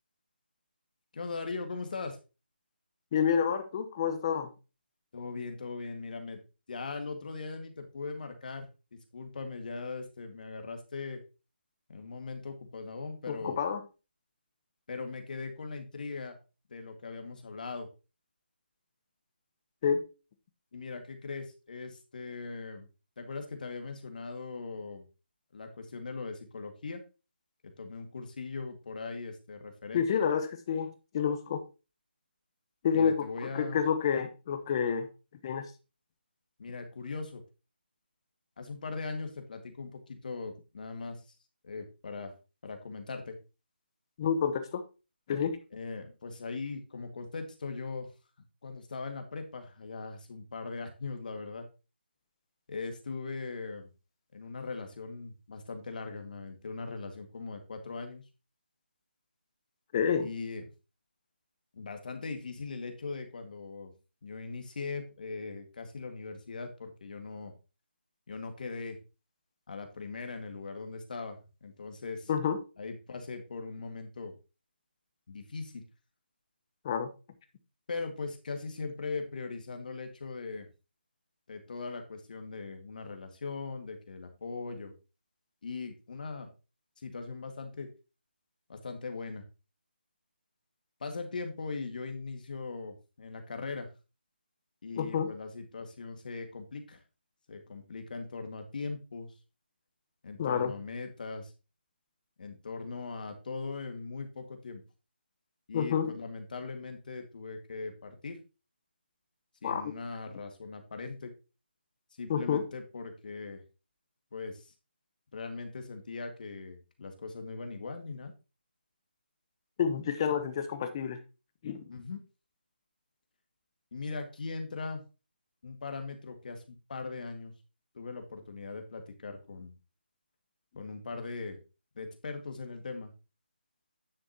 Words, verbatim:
¿Qué onda, Darío? ¿Cómo estás? Bien, bien, Omar, ¿tú cómo has estado? Todo bien, todo bien. Mírame, ya el otro día ni te pude marcar. Discúlpame, ya este, me agarraste en un momento ocupado, pero, ¿Ocupado? pero me quedé con la intriga de lo que habíamos hablado. Sí, Y mira, ¿qué crees? Este, ¿te acuerdas que te había mencionado la cuestión de lo de psicología? Que tomé un cursillo por ahí, este, sí, sí, la referente. verdad es que sí, sí lo busco. Sí, dime Mira, te cu- voy cu- qué, qué es a... lo que, lo que, que tienes. Mira, curioso. Hace un par de años te platico un poquito nada más eh, para, para comentarte. ¿Un contexto? Sí, sí. Eh, pues ahí como contexto, yo cuando estaba en la prepa, allá hace un par de años, la verdad, eh, estuve en una relación bastante larga, me aventé una relación como de cuatro años Ok, y bastante difícil el hecho de cuando yo inicié eh, casi la universidad porque yo no, yo no quedé a la primera en el lugar donde estaba. Entonces, ujú, ahí pasé por un momento difícil, claro, pero pues casi siempre priorizando el hecho de, de toda la cuestión de una relación, de que el apoyo y una situación bastante, bastante buena. Pasa el tiempo y yo inicio en la carrera y pues ujú, la situación se complica, se complica en torno a tiempos, en torno a claro, metas, en torno a todo en muy poco tiempo. Y pues ujú, lamentablemente tuve que partir sin wow, una razón aparente, ujú, simplemente porque pues realmente sentía que las cosas no iban igual ni nada. sí, sí, ya no me sentías compatible. Ujú. Y mira, aquí entra un parámetro que hace un par de años tuve la oportunidad de platicar con, con un par de, de expertos en el tema.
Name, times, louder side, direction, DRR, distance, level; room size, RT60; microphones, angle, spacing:
voice 1, 1.1-2.2 5.1-6.4 6.7-8.7 9.1-11.2 11.9-13.6 14.9-16.4 16.7-17.9 20.7-22.9 23.2-25.0 25.5-27.0 27.6-30.1 32.9-33.8 36.6-37.4 38.6-41.2 41.6-42.4 42.6-43.4 45.7-48.1 48.6-51.7 52.7-53.9 54.3-58.2 60.2-60.6 61.7-63.9 64.2-67.5 68.3-69.0 69.7-72.3 72.8-74.3 75.3-75.8 77.9-80.7 81.5-84.9 85.6-86.5 87.0-87.9 88.7-89.4 91.0-93.9 94.8-97.0 97.5-99.3 100.2-101.5 102.4-104.8 105.7-108.4 109.6-111.3 112.2-113.6 114.3-114.7 115.3-118.3 121.9-122.2 123.9-125.0 125.6-127.5 127.9-129.7 130.8-131.6 132.0-133.1, left 4 dB, 50° left, 5 dB, 2.0 m, -40 dB
voice 2, 3.1-4.5 13.3-13.8 19.8-20.0 29.9-31.6 32.8-35.1 35.4-35.6 44.2-44.8 45.3-45.6 59.9-60.3 72.3-72.6 76.8-77.1 95.0-95.3 100.4-100.7 105.7-106.2 109.6-109.8 112.3-112.6 119.8-121.2 121.6-121.9, left 7 dB, 25° left, 9 dB, 1.0 m, -29 dB
10.0 x 7.1 x 2.9 m, 0.31 s
figure-of-eight pair, 160°, 6 cm